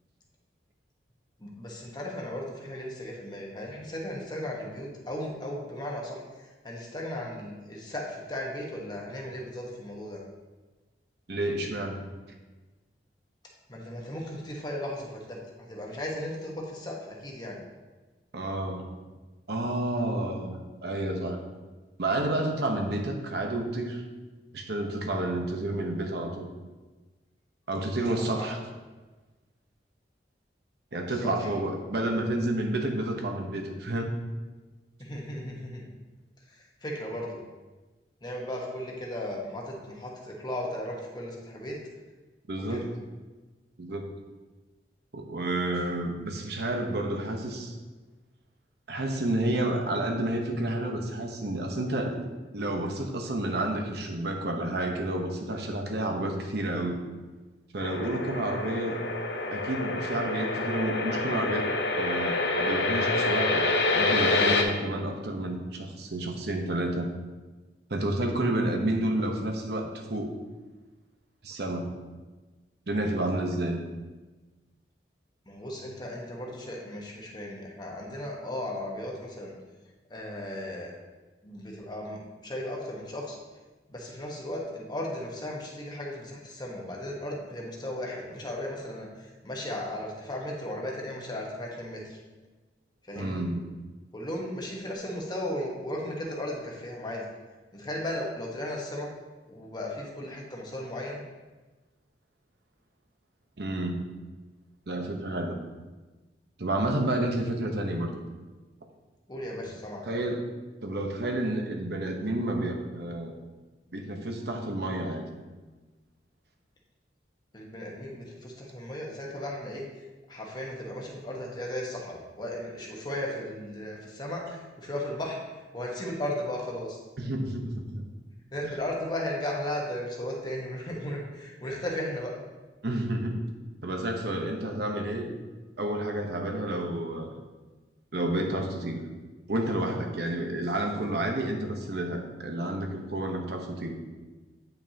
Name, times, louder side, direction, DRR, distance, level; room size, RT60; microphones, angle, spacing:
voice 1, 1.4-10.2 13.7-17.6 28.3-28.5 30.9-31.5 35.0-35.8 36.5-37.4 38.2-41.8 42.7-42.9 75.5-79.5 80.1-80.9 81.4-83.4 83.9-92.2 93.0-93.5 94.1-97.2 97.7-99.1 99.5-101.2 109.3-110.0 117.5-120.0 120.3-127.0 128.5-132.3, left 1 dB, 25° left, -1 dB, 1.2 m, -36 dB
voice 2, 11.3-12.0 18.3-18.9 19.5-21.4 22.0-24.0 24.5-26.5 27.7-28.6 30.9-34.1 42.5-42.9 43.8-44.1 45.1-47.8 48.9-57.0 57.7-59.0 59.5-61.6 62.0-67.1 67.9-70.3 71.4-71.9 72.9-73.8 93.1-93.6 103.6-104.0 104.9-105.6 106.6-108.2 110.1-110.4 110.8-113.3 113.9-115.3 127.2-128.0 132.8-133.5 133.8-135.3 135.8-137.3 138.1-139.0 139.5-144.0, right 1 dB, 65° right, 3 dB, 1.0 m, -30 dB
sound 1, 57.8-64.6, left 2 dB, 75° left, 0.8 m, -27 dB
9.1 x 5.6 x 2.8 m, 1.2 s
head